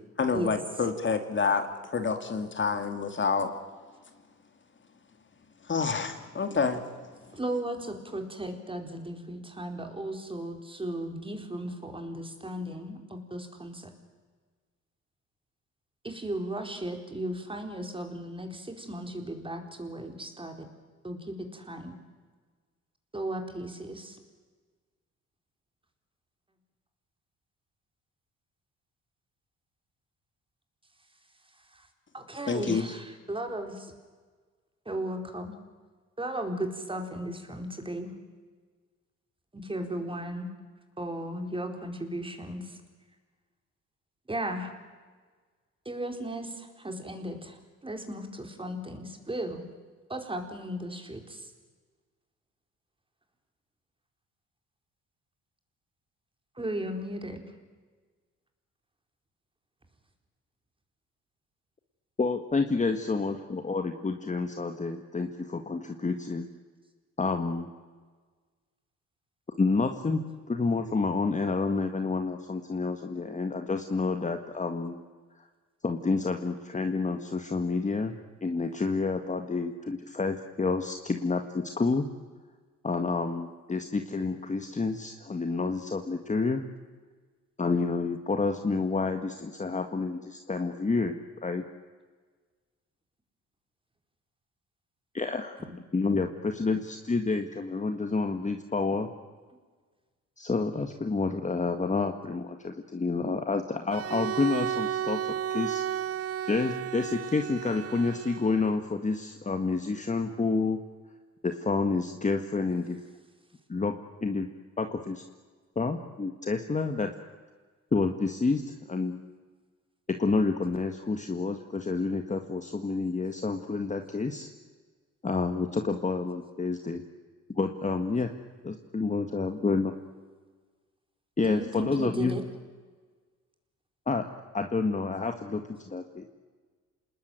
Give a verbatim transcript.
kind of like Yes. protect that production time without. Okay. Not only to protect that delivery time, but also to give room for understanding of those concepts. If you rush it, you'll find yourself in the next six months, you'll be back to where you started. So give it time. Slower paces. Okay. Thank you. A lot of, you're welcome. A lot of good stuff in this room today. Thank you, everyone, for your contributions. Yeah, seriousness has ended. Let's move to fun things. Will, what's happening in the streets? Will, you're muted. Well, thank you guys so much for all the good gems out there. Thank you for contributing. Um, nothing pretty much from my own end. I don't know if anyone has something else on their end. I just know that um, some things have been trending on social media in Nigeria about the twenty-five girls kidnapped in school, and um, they're still killing Christians on the northeast of Nigeria. And you know, it bothers me why these things are happening this time of year, right? Yeah, you know, your president is still there in Cameroon, doesn't want to leave power. So that's pretty much what I have. I don't have pretty much everything, you know. As the, I'll, I'll bring out some stuff, some case. There's there's a case in California still going on for this uh, musician who they found his girlfriend in the lock in the back of his car in Tesla, that he was deceased, and they could not recognize who she was because she has been in a car for so many years. So I'm putting that case. Uh, we'll talk about it on Thursday. But um, yeah, that's pretty much what I have going on. Do Yeah, you for think those he of did you, it? I I don't know. I have to look into that case.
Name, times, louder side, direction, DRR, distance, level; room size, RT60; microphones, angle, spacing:
voice 1, 0.2-1.6 1.9-3.5 5.7-7.1 32.5-32.9, left 5 dB, 40° left, 7 dB, 2.8 m, -28 dB
voice 2, 7.3-13.9 16.0-20.7 21.0-22.0 23.1-24.2 31.7-31.9 32.1-33.9 34.9-35.6 36.2-38.2 39.5-40.5 41.0-42.8 44.3-44.7 45.8-49.7 50.1-51.5 56.6-57.4 95.6-95.8 131.4-132.4, right 1 dB, 15° right, 5 dB, 4.4 m, -36 dB
voice 3, 62.2-66.5 67.2-67.7 69.6-70.2 70.5-75.0 75.8-78.1 78.4-82.0 82.8-86.6 87.6-91.6 95.1-95.6 95.9-99.1 100.4-106.1 106.5-110.8 111.4-113.0 113.7-113.9 114.2-114.5 114.8-115.2 115.7-117.1 117.9-119.2 120.2-124.5 125.2-127.0 127.6-128.3 128.6-129.9 131.4-132.4 134.1-134.2 134.5-136.3, left 4 dB, 25° left, 6 dB, 1.7 m, -29 dB
Bowed string instrument, 103.9-108.9, right 9 dB, 50° right, 0.7 m, -33 dB
27.5 x 20.0 x 9.2 m, 1.4 s
cardioid pair, 90°, 30 cm